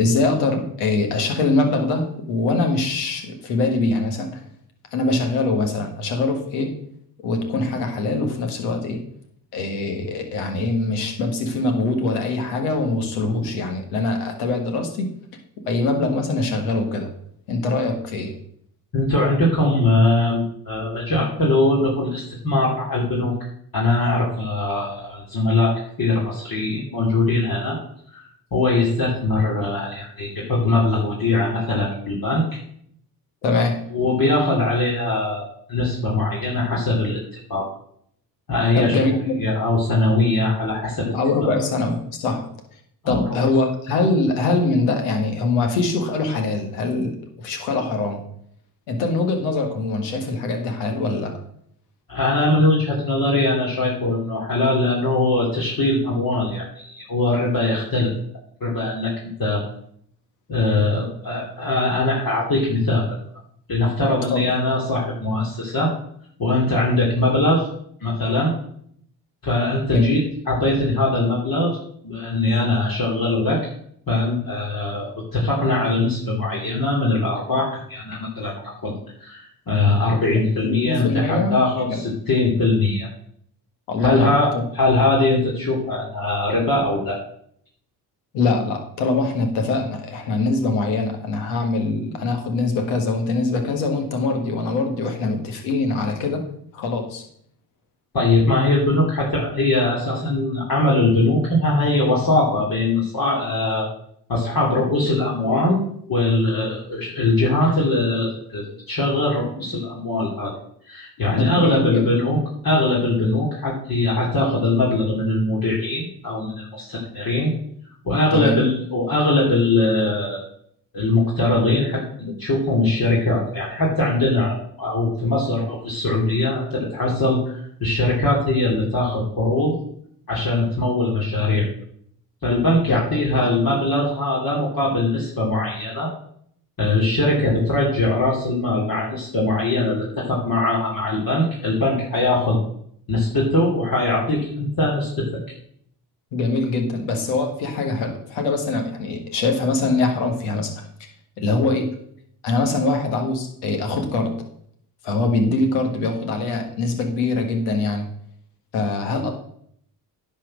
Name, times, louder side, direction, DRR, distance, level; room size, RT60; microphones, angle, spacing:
voice 1, 0.0-4.4 4.9-6.7 7.2-9.0 9.5-15.1 15.6-17.1 17.5-18.3 33.4-33.9 38.7-39.5 41.1-42.5 43.1-48.2 48.9-51.4 64.3-64.6 69.9-70.1 80.3-81.6 81.9-82.0 83.9-84.6 88.3-96.4 96.7-97.2 111.4-112.1 118.3-118.6 132.9-133.5 146.3-150.9 151.4-151.9 152.4-154.4 155.0-158.1 158.7-159.3, left 3 dB, 80° left, 4 dB, 1.6 m, -23 dB
voice 2, 18.9-23.3 23.7-25.7 26.0-27.8 28.1-32.6 33.9-35.4 35.7-37.2 37.5-37.7 38.5-39.0 39.4-41.1 43.0-43.3 52.1-58.1 58.6-59.1 59.4-59.6 60.5-63.2 63.7-65.9 66.4-67.7 68.0-68.5 69.4-70.2 70.5-71.8 72.0-73.6 74.1-78.9 79.2-83.1 84.0-87.2 98.1-103.9 104.3-105.8 106.1-110.5 110.9-112.4 112.6-117.5 118.0-120.4 120.9-129.7 130.3-131.7 132.4-136.1 136.8-142.6 143.1-145.3, left 2 dB, 45° left, -4 dB, 2.6 m, -21 dB
10.5 x 4.4 x 6.2 m, 0.67 s
hypercardioid pair, 50°, 49 cm